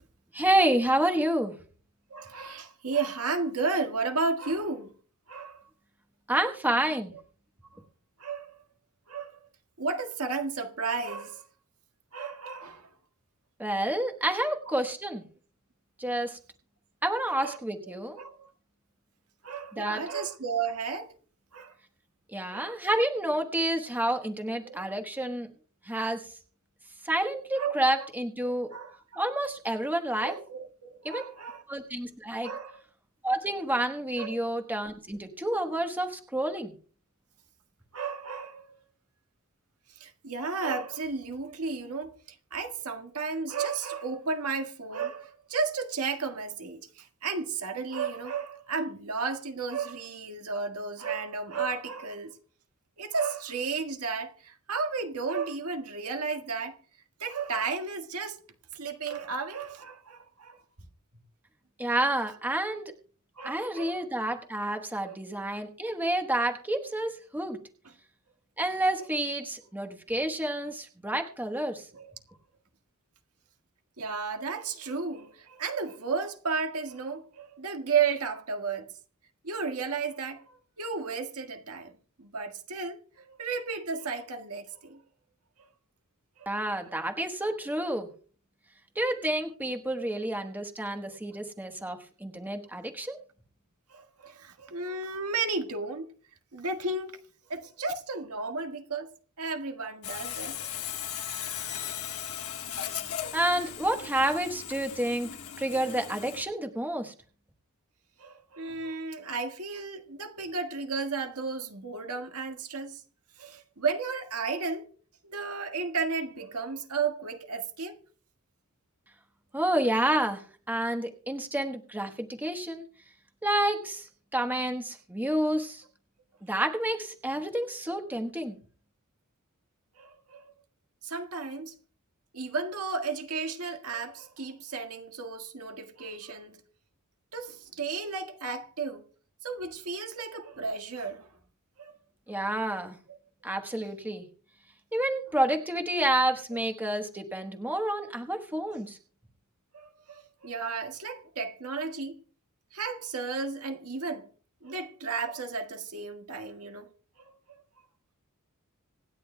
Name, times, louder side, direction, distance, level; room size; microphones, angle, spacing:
voice 1, 0.3-1.5 6.3-7.1 13.6-15.2 16.0-16.4 17.0-18.2 19.7-20.0 22.3-25.5 25.9-26.2 27.0-28.7 29.2-30.3 31.0-31.2 31.7-32.5 33.2-36.7 61.8-62.9 63.4-67.6 68.6-71.9 86.5-88.1 88.9-93.2 103.3-105.3 105.6-107.1 119.5-122.8 123.4-124.1 124.3-125.8 126.4-128.6 142.3-143.0 143.4-144.2 144.9-149.0, right 1 dB, 10° right, 1.2 m, -29 dB
voice 2, 2.1-4.9 5.3-5.6 6.7-6.8 8.2-8.6 9.1-9.4 9.8-11.5 12.1-12.9 14.7-14.8 17.4-17.6 17.9-18.5 19.4-21.1 21.5-21.7 22.5-22.8 24.6-24.8 27.5-28.1 28.4-29.2 30.2-31.6 32.4-32.8 34.2-34.4 37.9-38.7 40.0-42.1 42.5-52.4 53.0-56.8 57.2-58.4 58.7-60.6 63.4-64.0 65.0-65.2 71.6-72.1 74.0-78.9 79.4-81.9 82.2-85.0 86.4-86.5 91.1-91.2 93.9-96.1 96.5-97.2 97.5-99.1 99.4-100.8 108.2-113.0 113.4-114.9 115.2-117.9 130.0-130.5 131.0-131.7 132.3-136.6 137.3-139.0 139.4-141.3 141.8-141.9 143.1-143.2 149.7-152.1 152.7-154.3 154.6-156.9 157.2-157.6, right 4 dB, 85° right, 1.7 m, -33 dB
Sawing, 100.0-106.4, left 10 dB, 70° left, 1.4 m, -37 dB
26.0 x 9.9 x 2.2 m
head